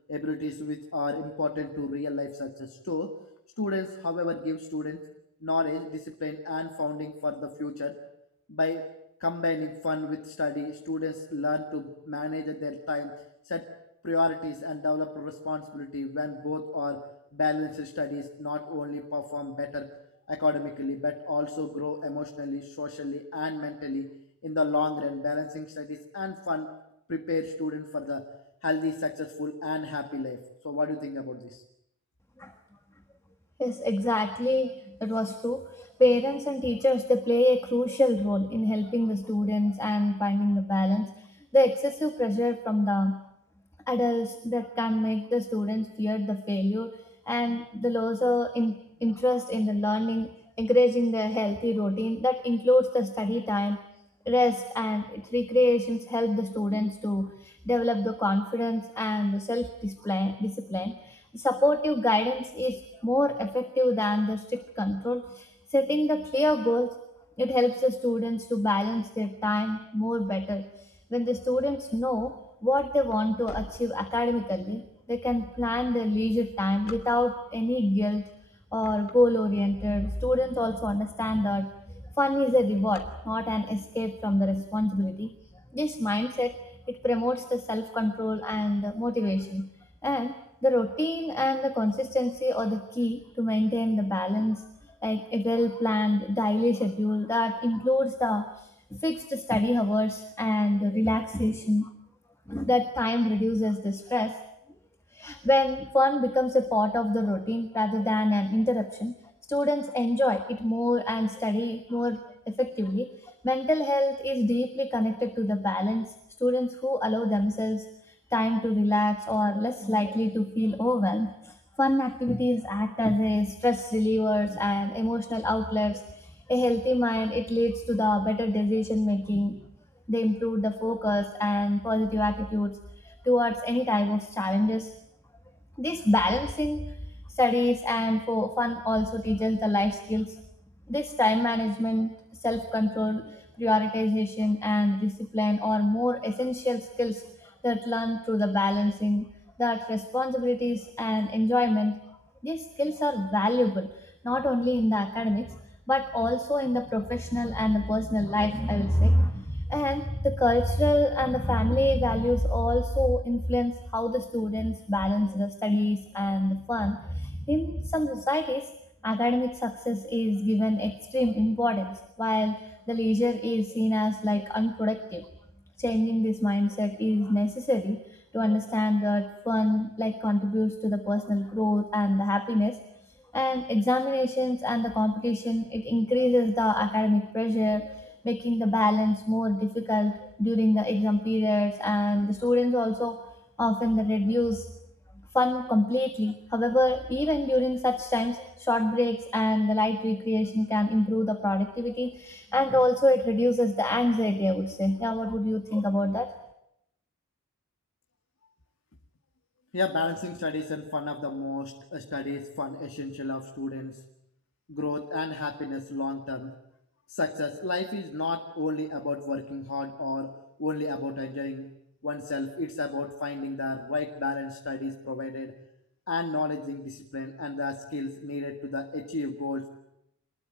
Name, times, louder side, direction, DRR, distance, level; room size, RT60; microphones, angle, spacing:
voice 1, 0.1-3.1 3.6-5.0 5.4-8.0 8.5-8.8 9.2-13.1 13.5-13.7 14.0-17.0 17.3-19.9 20.3-24.1 24.4-26.7 27.1-28.3 28.6-31.6 209.7-214.0 214.7-216.5 217.1-220.3 220.6-221.7 222.0-225.5 226.1-229.7, left 3 dB, 80° left, 5 dB, 1.9 m, -31 dB
voice 2, 33.6-34.7 35.0-43.2 43.9-50.3 50.6-53.8 54.2-66.9 67.4-72.3 72.6-74.8 75.1-78.2 78.7-81.7 82.2-85.3 85.7-89.7 90.0-90.3 90.6-101.9 102.5-104.3 105.1-109.1 109.5-112.2 112.5-129.6 130.1-134.9 135.8-136.8 137.3-140.4 140.9-142.1 142.4-149.3 149.6-152.0 152.4-155.6 155.9-168.6 169.0-175.2 175.8-182.8 183.3-193.2 193.6-194.7 195.3-206.3, left 1 dB, 15° left, 7 dB, 1.5 m, -26 dB
sound 1, 72.7-74.5 75.1-75.2 75.9-77.6 78.2-78.4 78.7-80.3 80.8-80.9 81.1-81.2 81.5-81.8 82.1-83.7, left 2 dB, 45° left, 3.0 m, -45 dB
27.5 x 20.5 x 9.2 m, 0.78 s
head